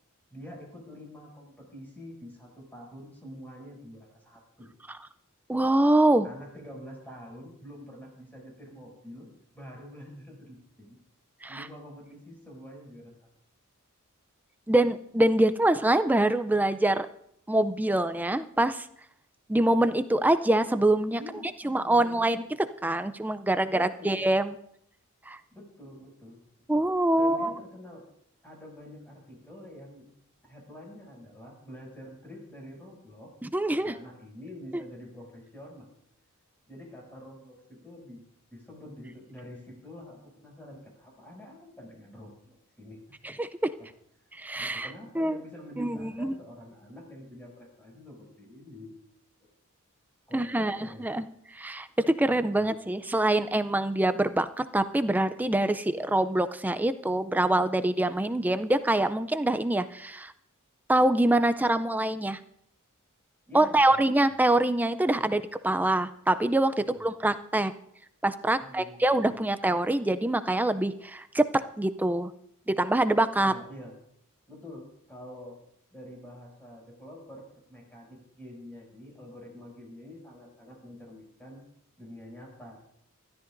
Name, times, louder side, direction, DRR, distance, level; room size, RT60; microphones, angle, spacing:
voice 1, 0.3-4.7 6.2-9.3 9.5-11.0 11.5-13.1 21.1-22.4 23.7-24.3 25.5-26.4 26.7-26.8 27.1-28.0 28.4-30.1 30.4-33.3 33.7-35.9 36.7-38.2 38.5-43.0 44.5-49.0 50.3-51.2 52.3-52.8 63.5-64.0 64.3-64.4 65.2-65.4 66.8-67.0 68.6-69.0 69.3-69.4 73.4-73.9 74.5-75.6 75.9-77.4 77.7-81.6 82.0-82.8, left 1 dB, 10° left, -2 dB, 6.5 m, -46 dB
voice 2, 5.5-6.3 11.4-11.6 14.7-17.1 17.5-18.9 19.5-21.2 21.6-22.4 22.8-24.5 25.3-25.4 26.7-27.5 33.4-33.9 43.4-43.5 44.3-44.9 45.2-45.4 45.8-46.3 50.3-51.3 51.5-60.3 60.9-62.4 63.5-67.7 68.2-72.3 72.7-73.5, right 1 dB, 10° right, 11 dB, 0.4 m, -25 dB
27.0 x 13.0 x 2.6 m, 0.71 s
head